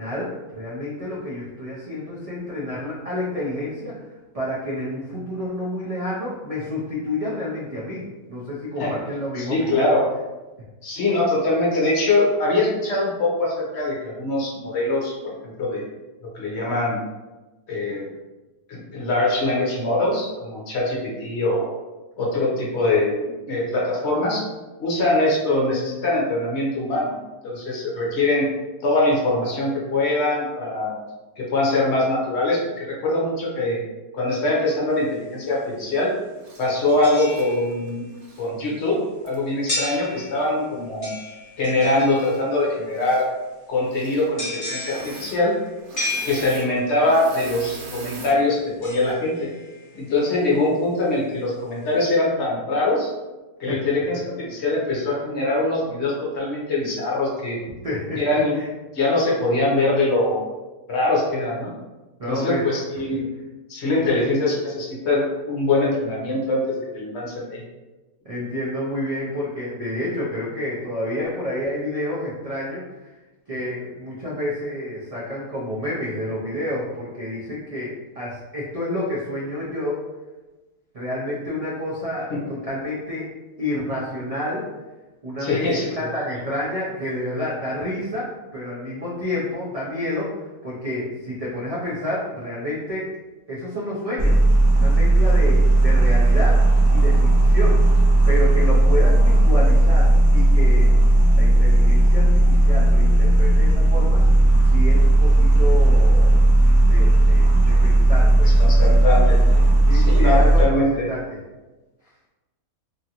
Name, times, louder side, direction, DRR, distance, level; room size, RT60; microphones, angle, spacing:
voice 1, 0.0-4.0 4.3-9.9 53.7-53.8 54.6-54.7 57.8-58.2 58.6-58.7 62.2-62.7 68.2-72.9 73.5-80.0 80.9-83.3 83.6-84.7 85.2-85.7 86.0-90.3 90.6-93.1 93.5-94.4 94.7-96.6 96.9-97.8 98.3-100.9 101.3-104.2 104.6-106.4 106.9-109.0 109.9-111.4, left 1 dB, 60° right, -7 dB, 0.3 m, -29 dB
voice 2, 9.4-10.0 10.8-15.9 16.3-17.0 17.7-18.1 18.7-21.7 22.2-24.4 24.8-27.2 27.4-28.5 28.8-31.0 31.4-33.8 34.1-36.1 36.6-38.1 38.4-39.0 39.2-41.1 41.6-43.3 43.7-45.5 46.3-49.5 50.0-53.1 53.6-57.6 58.2-58.6 58.9-60.5 60.9-61.7 62.3-63.3 63.7-67.6 85.4-86.0 108.6-109.4 109.9-111.1, left 2 dB, 55° left, -4 dB, 0.9 m, -23 dB
sound 1, 34.9-35.0 36.9-38.1 39.7-40.6 41.0-42.7 44.4-46.9 48.8-50.0 50.5-50.6, left 2 dB, 40° left, 1.2 m, -33 dB
Engine / Mechanisms, 36.4-36.7 37.1-38.5 39.3-39.4 42.1-42.6 42.9-43.3 43.8-44.3 44.8-45.4 45.7-48.4 48.9-49.1, right 3 dB, 80° right, 1.0 m, -40 dB
sound 2, 94.2-110.6, right 1 dB, 45° right, 0.8 m, -15 dB
3.0 x 2.5 x 2.8 m, 1.1 s
omnidirectional pair, 1.5 m